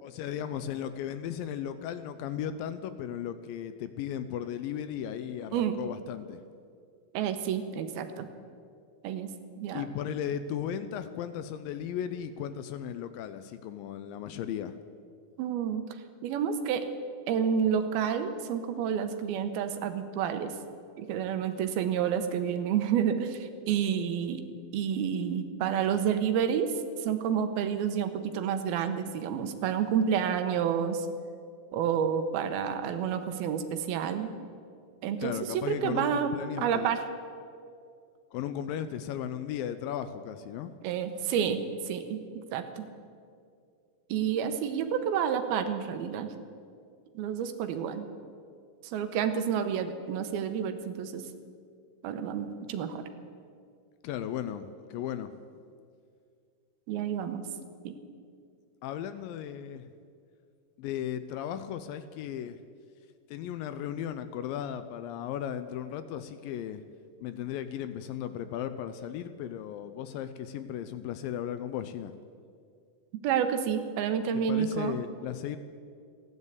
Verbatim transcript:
O sea, digamos, en lo que vendés en el local no cambió tanto, pero en lo que te piden por delivery ahí arrancó mm. bastante. Eh, sí, exacto. Ahí es, ya. Y ponele de tus ventas, ¿cuántas son delivery y cuántas son en el local? Así como en la mayoría. Mm, digamos que en local son como las clientas habituales, generalmente señoras que vienen. y, y para los deliveries son como pedidos ya un poquito más grandes, digamos, para un cumpleaños o para alguna ocasión especial. Entonces claro, siempre que, que va a la par. Con un cumpleaños te salvan un día de trabajo casi, ¿no? Eh, sí, sí, exacto. Y así, yo creo que va a la par en realidad. Los dos por igual. Solo que antes no había, no hacía deliveries, entonces ahora va mucho mejor. Claro, bueno, qué bueno. Y ahí vamos, sí. Hablando de, de trabajo, sabes que tenía una reunión acordada para ahora dentro de un rato, así que me tendría que ir empezando a preparar para salir, pero vos sabés que siempre es un placer hablar con vos, Gina. Claro que sí, para mí también, Nico. ¿La, segui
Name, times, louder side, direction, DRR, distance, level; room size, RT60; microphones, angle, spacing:
voice 1, 0.0-6.4 9.7-14.8 35.2-36.9 38.3-40.7 54.0-55.3 58.8-59.8 60.8-62.6 63.3-66.8 67.2-72.1 74.3-75.6, left 9 dB, 80° left, 11 dB, 2.1 m, -36 dB
voice 2, 7.1-8.3 9.0-9.3 9.6-9.8 15.4-15.9 16.2-16.9 17.3-20.5 21.0-24.4 24.7-26.7 27.0-31.1 31.7-34.3 35.0-36.3 36.6-37.0 40.8-42.2 42.5-42.9 44.1-46.3 47.2-48.1 48.8-51.2 52.0-53.0 56.9-57.5 57.8-57.9 73.2-75.0, right 8 dB, 90° right, 8 dB, 2.8 m, -29 dB
15.5 x 11.0 x 8.1 m, 2.3 s
omnidirectional pair, 4.4 m